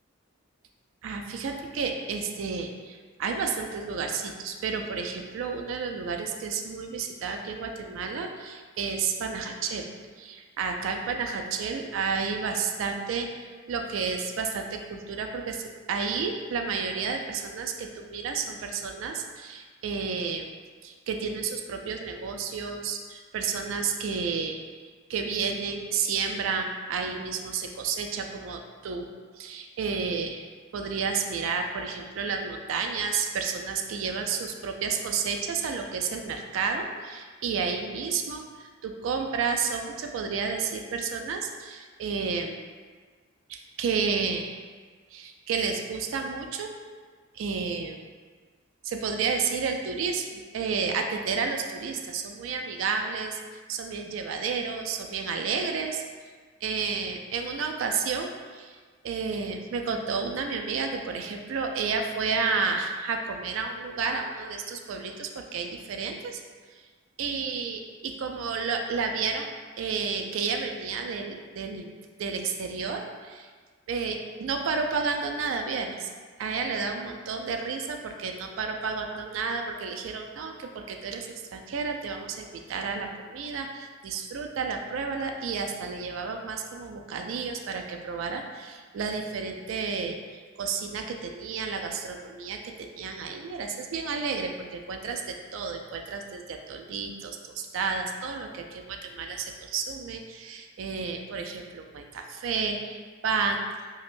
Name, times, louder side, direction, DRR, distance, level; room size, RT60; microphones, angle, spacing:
voice 1, 1.0-9.9 10.2-13.3 13.7-20.5 20.8-29.1 29.3-30.5 30.7-42.7 43.5-44.6 45.1-46.7 47.3-48.0 48.8-53.4 53.7-56.0 56.6-58.8 59.0-66.4 67.2-69.5 69.8-71.9 72.2-73.5 73.9-76.1 76.4-103.6, right 5 dB, 80° right, 4 dB, 0.3 m, -31 dB
4.6 x 2.1 x 2.5 m, 1.5 s
head